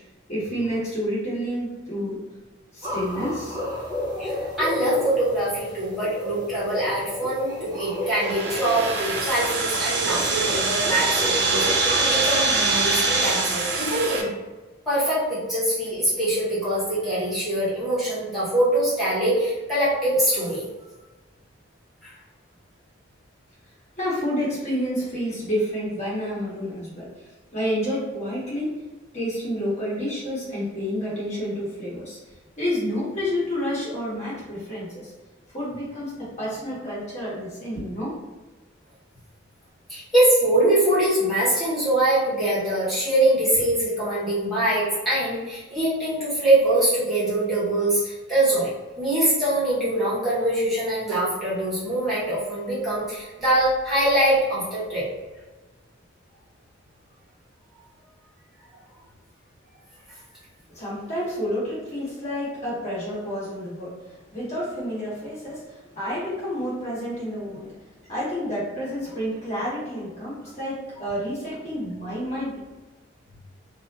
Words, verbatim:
I feel like storytelling through stillness. I love photography too, but group travel adds fun to it. Candid talk, group selfies, and laughter together relaxing. Become memories to capture. Even imperfect pictures feel special because they carry shared emotion. The photos tell a collective story. Yeah, food experience feels different when I'm alone as well. I enjoy quietly tasting local dishes and paying attention to flavors. There is no pressure to rush or match preferences. Food becomes a personal culture at the same, you know. Yes, food food is best enjoyed together, sharing recipes, recommending bites, and reacting to flavors together doubles the joy. Meals turn into long conversation and laughter. Those moments often become the highlight of the trip. Sometimes solo trip feels like a pressure pause on the world. Without familiar faces, I become more present in the moment. I think that presence brings clarity and calm. It's like uh, resetting my mind.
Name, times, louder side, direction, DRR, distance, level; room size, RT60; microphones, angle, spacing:
voice 1, 0.3-2.2 2.7-3.6 24.0-27.1 27.5-28.7 29.1-35.1 35.5-38.1 60.7-67.7 68.1-72.7, equal, 35° left, -7 dB, 1.0 m, -29 dB
sound 1, 2.8-12.4, left 1 dB, 20° right, 0.6 m, -31 dB
voice 2, 4.2-11.6 12.1-14.3 14.9-20.6 22.0-22.1 39.9-48.7 49.0-55.1, right 1 dB, ahead, -11 dB, 1.2 m, -23 dB
sound 2, 8.1-14.2, right 3 dB, 60° right, 0.4 m, -24 dB
2.5 x 2.1 x 2.7 m, 1.2 s
head